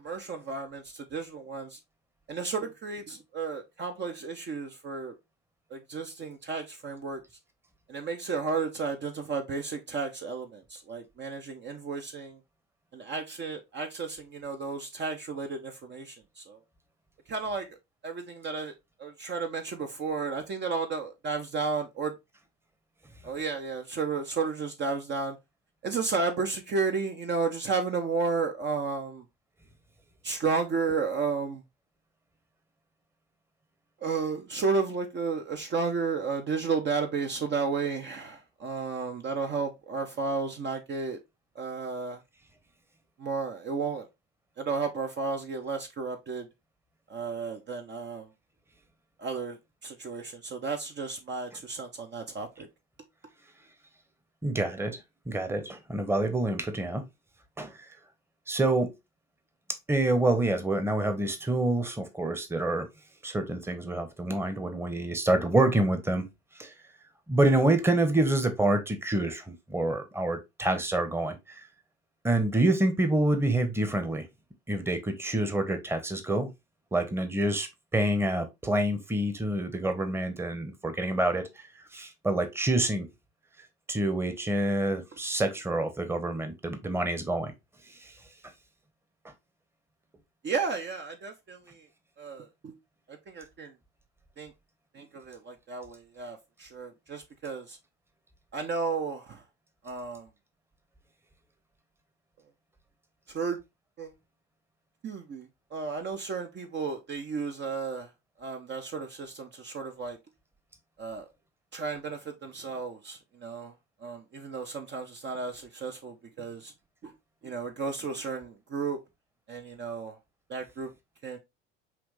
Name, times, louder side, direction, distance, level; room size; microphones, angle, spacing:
voice 1, 0.0-1.8 2.3-5.1 5.7-7.2 7.9-12.4 12.9-16.6 17.3-17.8 18.0-18.7 19.0-22.1 23.2-25.4 25.8-29.2 30.2-31.6 34.0-41.2 41.5-42.2 43.2-44.1 44.6-46.5 47.1-48.3 49.2-52.7 90.4-91.9 92.2-92.7 93.1-93.7 94.4-94.5 94.9-97.8 98.5-99.4 99.8-100.3 103.3-103.6 104.0-104.1 105.0-108.1 108.4-110.2 111.0-111.3 111.7-113.7 114.0-116.7 117.0-117.1 117.4-119.0 119.5-120.2 120.5-120.9 121.2-121.4, right 4 dB, 35° right, 0.8 m, -33 dB
voice 2, 54.4-55.0 55.3-57.0 57.6-57.9 58.5-58.9 59.9-62.9 63.2-66.3 66.5-66.7 67.3-71.7 72.2-74.3 74.7-76.5 76.9-81.6 81.9-83.1 83.9-87.5 87.9-88.1, right 1 dB, 5° right, 1.0 m, -27 dB
5.9 x 2.6 x 3.2 m
hypercardioid pair, 80°, 32 cm